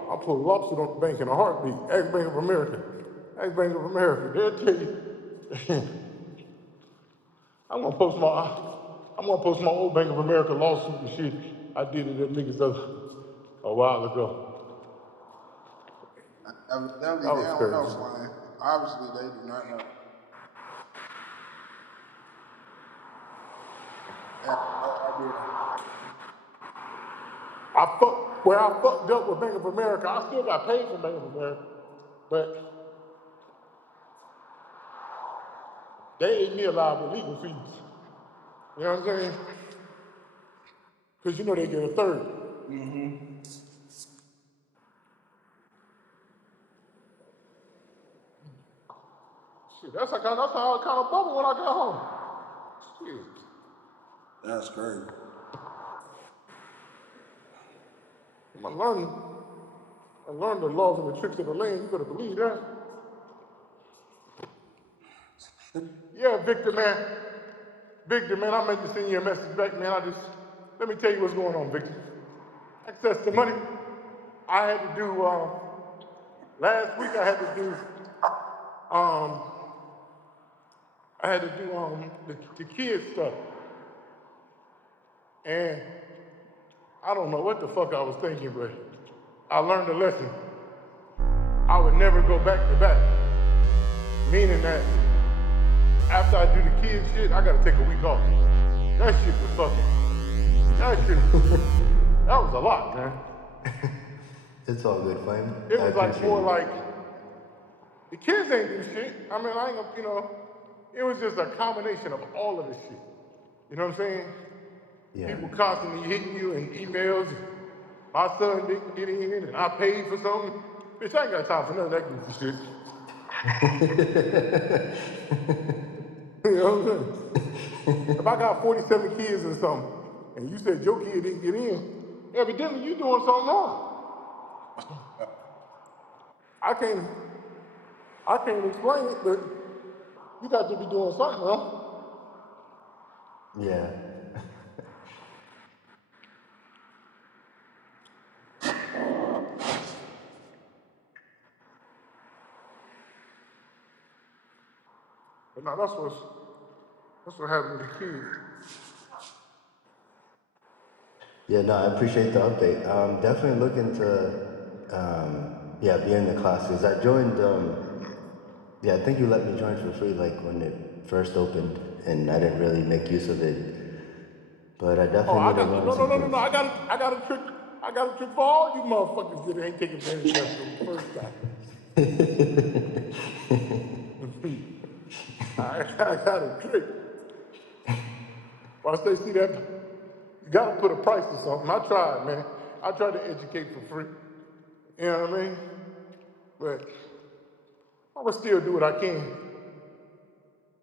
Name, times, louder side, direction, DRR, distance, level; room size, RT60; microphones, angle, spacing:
voice 1, 0.1-2.8 3.4-4.9 5.5-5.8 7.7-8.6 9.2-12.9 13.6-14.3 15.2-16.1 17.2-17.8 20.3-26.3 26.6-31.6 32.3-32.5 34.2-39.7 41.2-42.3 48.4-48.5 49.7-53.4 55.3-57.2 58.5-59.1 60.3-63.1 66.1-67.0 68.1-70.3 70.8-72.0 72.5-73.7 74.5-75.5 76.6-78.1 78.9-79.4 81.2-83.9 85.4-85.8 87.0-88.8 89.5-90.3 91.2-91.3 91.7-93.0 94.3-95.8 96.1-98.2 99.0-100.0 100.8-101.2 102.3-103.2 105.7-106.7 108.2-110.3 110.9-113.0 113.7-114.3 115.3-117.6 117.8-120.5 121.0-123.8 126.4-127.1 128.2-129.9 130.4-131.8 132.3-135.2 135.9-136.3 136.6-137.1 137.8-139.5 140.2-142.6 143.0-143.4 144.9-145.7 152.5-153.2 155.6-156.2 157.3-158.3 163.9-164.0 168.0-168.1 175.3-177.5 177.8-181.3 184.2-184.6 185.6-186.8 188.8-189.6 190.4-192.4 192.8-194.1 195.0-195.6 196.6-197.0 198.2-199.3, left 1 dB, 5° left, 8 dB, 0.4 m, -27 dB
voice 2, 16.7-18.3 18.6-19.8 24.4-25.5 42.7-43.1 43.4-43.6 43.9-44.0 54.4-55.1 57.5-57.6 58.7-58.8 65.0-65.7 77.0-77.8 78.2-78.3 135.2-135.3 148.6-150.0 158.0-159.3 180.0-181.0, right 9 dB, 80° right, 8 dB, 0.7 m, -32 dB
sound 1, 91.2-102.5, right 3 dB, 40° right, 0.5 m, -19 dB
voice 3, 100.7-101.6 103.6-103.9 104.2-106.5 115.1-115.4 123.1-125.8 126.6-126.7 127.3-128.2 143.5-143.9 144.3-144.5 145.1-145.2 148.8-149.1 161.2-164.3 164.9-165.5 165.8-167.8 168.8-170.7 171.0-174.3 174.8-176.3 181.0-181.1 181.6-183.8 184.4-184.6 185.1-185.7 187.5-188.1, left 8 dB, 75° left, 7 dB, 0.6 m, -25 dB
15.0 x 5.2 x 6.1 m, 2.8 s
cardioid pair, 135°, 35 cm